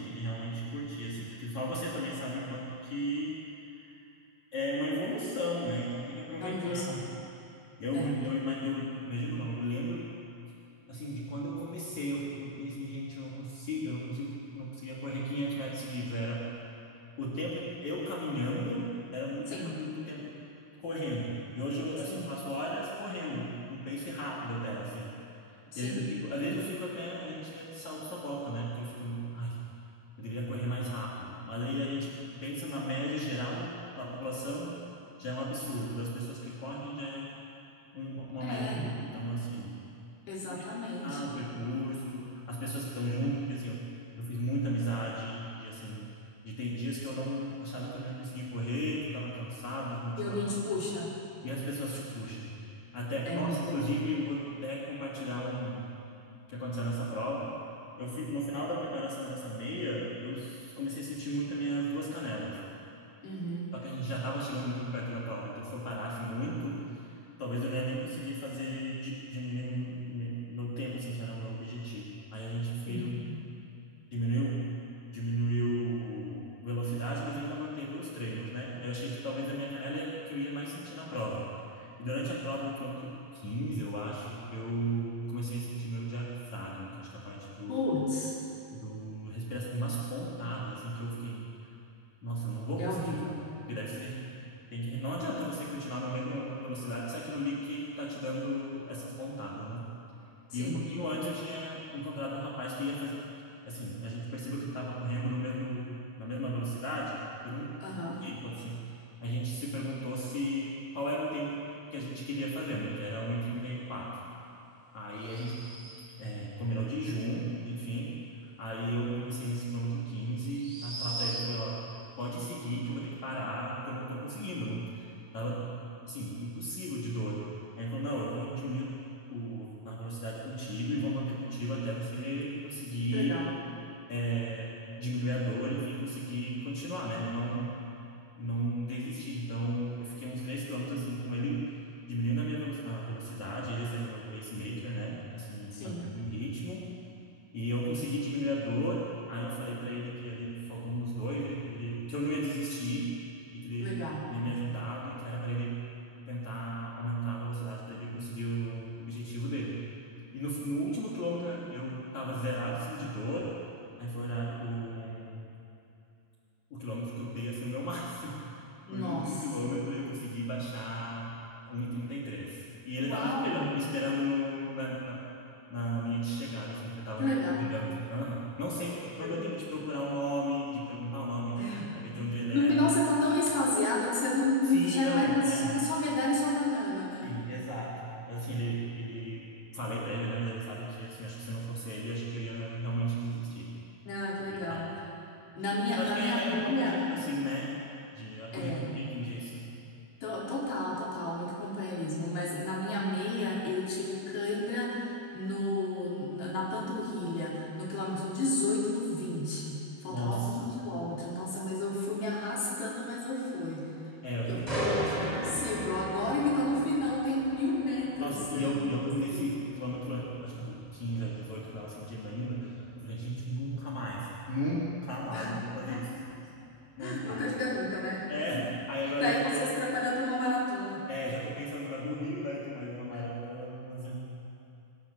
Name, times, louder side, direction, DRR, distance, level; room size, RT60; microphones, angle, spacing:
voice 1, 0.0-3.4 4.5-7.1 7.8-10.1 10.9-16.5 17.2-20.4 20.8-25.2 25.8-29.6 30.2-34.7 35.2-37.3 37.9-39.8 40.5-43.9 44.2-46.1 46.4-50.4 51.4-52.6 52.9-56.0 56.5-57.5 58.0-62.6 63.7-67.1 67.4-73.3 74.1-74.7 75.1-87.9 88.7-91.5 92.2-93.2 93.7-94.3 94.7-99.9 100.5-103.2 103.6-105.9 106.2-107.8 108.2-108.9 109.2-114.2 114.9-115.6 116.2-118.2 118.6-121.8 122.2-125.1 125.3-127.5 127.8-128.9 129.3-133.4 134.1-137.8 138.4-141.7 142.1-146.9 147.5-153.2 153.5-155.8 156.3-159.9 160.3-163.5 164.0-165.4 166.7-168.4 168.9-171.4 171.7-175.2 175.7-182.9 184.7-185.8 187.2-193.7 194.5-194.9 196.0-197.7 198.1-199.7 210.1-210.7 214.2-214.9 218.2-226.1 227.0-227.4 228.3-229.7 231.1-234.3, equal, 50° left, -5 dB, 3.4 m, -35 dB
voice 2, 6.4-7.0 7.9-8.2 19.5-19.8 22.1-22.3 25.7-26.0 38.4-38.9 40.3-41.4 50.2-51.1 53.3-53.8 63.2-63.7 72.9-73.2 87.7-88.3 92.8-93.5 100.5-100.8 107.8-108.2 133.1-133.5 145.7-146.1 153.8-154.3 168.9-169.3 169.6-169.8 173.0-173.7 177.2-177.7 179.2-179.5 181.6-181.9 182.5-187.3 194.0-195.0 195.6-197.0 198.5-199.0 200.2-213.9 214.5-219.0 219.3-219.4 225.3-225.6 225.9-226.0 227.0-228.3 229.2-231.0, left 2 dB, 80° left, -5 dB, 6.4 m, -32 dB
sound 1, 115.1-116.2 119.3-119.4 120.5-121.7, right 2 dB, 85° right, 6.1 m, -39 dB
sound 2, 214.7-228.5 228.9-229.2, equal, 10° right, 4.6 m, -40 dB
26.0 x 15.0 x 6.7 m, 2.7 s
omnidirectional pair, 4.8 m